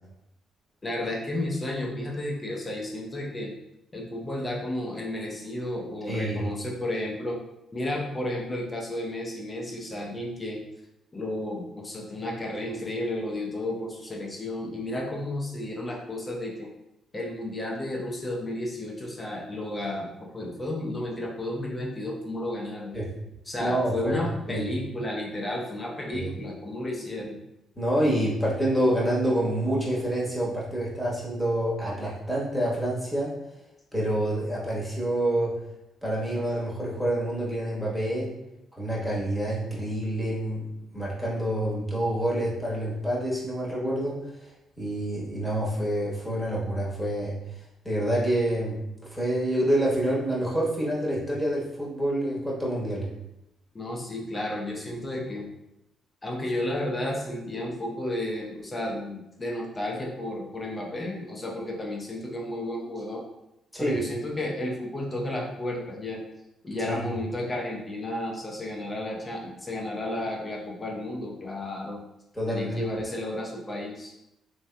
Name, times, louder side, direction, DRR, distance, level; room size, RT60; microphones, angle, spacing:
voice 1, 0.8-3.5 3.9-7.4 7.7-10.6 11.1-16.7 17.1-23.0 23.5-27.4 53.7-55.5 56.2-63.2 63.8-66.2 66.6-72.0 72.5-74.1, left 1 dB, 30° left, -2 dB, 0.7 m, -32 dB
voice 2, 6.1-6.4 22.9-23.1 23.6-24.2 24.5-24.7 26.1-26.3 27.8-33.3 33.9-35.6 36.0-38.3 38.8-40.6 40.9-44.2 44.8-47.3 47.8-48.8 49.1-53.1 63.7-64.0 66.9-67.1 72.3-72.8, right 1 dB, 5° left, -5 dB, 1.2 m, -27 dB
3.1 x 2.8 x 2.2 m, 0.86 s
supercardioid pair, 60°, 0 cm